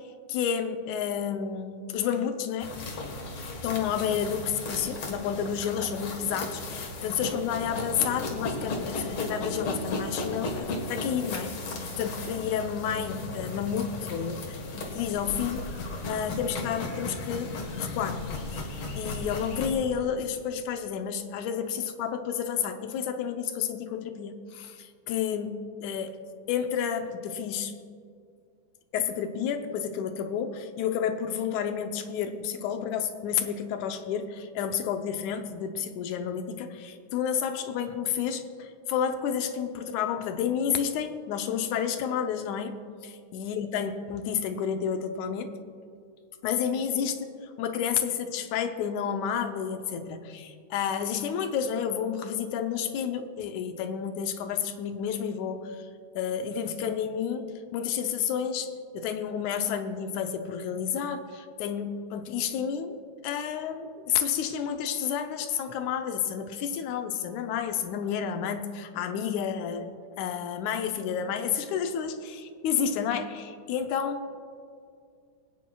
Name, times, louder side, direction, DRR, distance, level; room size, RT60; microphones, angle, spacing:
voice 1, 0.3-2.8 3.6-15.7 16.1-18.7 19.0-26.2 26.5-27.7 28.9-42.8 43.0-45.5 46.4-55.9 56.2-63.0 63.2-74.3, left 8 dB, 80° left, 7 dB, 2.1 m, -30 dB
sound 1, 2.6-19.7, left 2 dB, 60° left, 2.4 m, -35 dB
26.5 x 9.5 x 2.3 m, 2.3 s
omnidirectional pair, 3.4 m